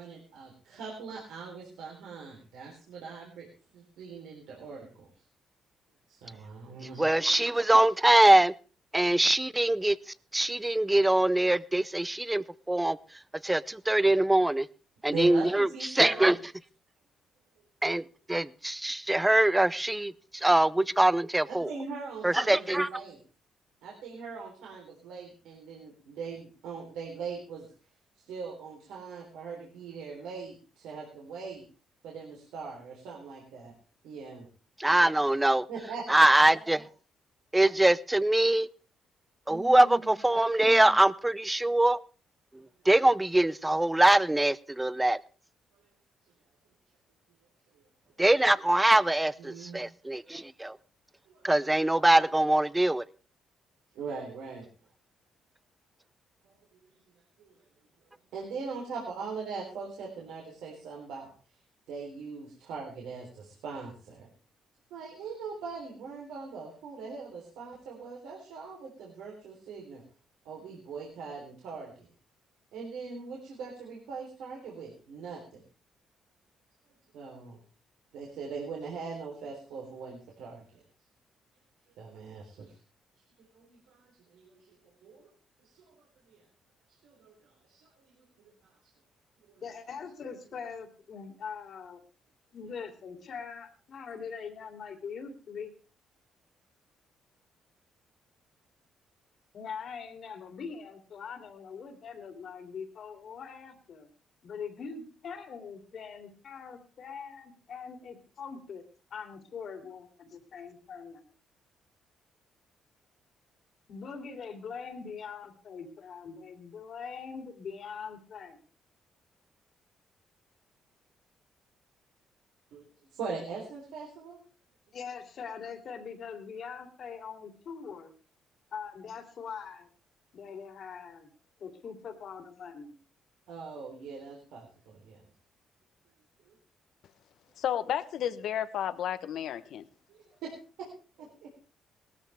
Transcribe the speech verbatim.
A couple of hours behind. That's what I've seen in the article. So I don't know. Well, she was on time, and she didn't get she didn't get on there. They say she didn't perform until two thirty in the morning, and then her second, and then her uh, she uh which called until four. Her second. I think her on time was late, and then they um they late was still on time for her to be there late to have to wait for them to start or something like that. Yeah. I don't know. I, I just it's just to me, whoever performed there, I'm pretty sure they're gonna be getting a whole lot of nasty little letters. They're not gonna have an Essence Fest next year, cause ain't nobody gonna want to deal with it. Right, right. And then on top of all of that, folks have the nerve to say something about they use Target as the sponsor. Like, ain't nobody worried about the, who the hell the sponsor was. That's y'all with the virtual signal. Oh, we boycotting Target. And then what you got to replace Target with? Nothing. So they said they wouldn't have had no festival if it wasn't for Target. Dumbasses. The Essence Fest, uh, listen, child, I heard it ain't nothing like it used to be. Yeah, I ain't never been, so I don't know what that looked like before or after. But if you change the entire stand and its focus, I'm sure it won't have the same turnout. Boogie, they blamed Beyonce, child. They blamed Beyonce. For the Essence Festival? Yes, child. They said because Beyonce on tour, uh, that's why they didn't have, because she took all the money. Oh, yeah, that's possible, yeah. So back to this verified Black American.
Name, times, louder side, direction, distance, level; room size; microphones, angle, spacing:
voice 1, 0.0-3.5 3.7-5.1 6.1-7.0 10.6-10.7 15.1-16.4 21.5-23.2 23.8-27.7 28.2-31.6 32.0-33.7 34.0-34.5 35.7-36.6 39.5-40.1 45.8-45.9 49.4-49.8 51.3-51.5 53.9-54.7 56.4-56.5 57.4-57.5 58.3-61.3 61.9-64.3 64.9-70.0 70.5-72.1 72.7-75.6 77.1-77.6 78.1-80.8 82.0-82.7 83.5-84.8 85.0-85.3 85.6-85.9 86.3-86.4 87.0-87.9 88.2-88.5 89.5-89.6 122.7-122.9 123.1-124.4 133.5-135.2 136.5-136.6 140.1-140.5 140.8-140.9 141.2-141.5, right 5 dB, 90° right, 3.4 m, -41 dB
voice 2, 6.8-8.5 8.9-10.0 10.3-13.0 13.4-14.7 15.0-16.3 17.8-18.0 18.3-21.7 22.2-22.9 34.8-35.7 36.1-36.8 37.5-38.7 39.5-42.0 42.9-45.2 48.2-50.8 51.4-53.0, right 1 dB, 10° right, 0.6 m, -23 dB
voice 3, 89.6-92.0 92.5-95.7 99.5-104.1 104.4-108.8 109.1-111.2 113.9-118.6 124.9-128.1 128.7-129.9 130.3-131.3 131.6-133.0, left 6 dB, 60° left, 2.8 m, -42 dB
voice 4, 137.6-139.9, left 10 dB, 75° left, 1.1 m, -32 dB
18.0 x 13.5 x 3.4 m
cardioid pair, 90°, 0 cm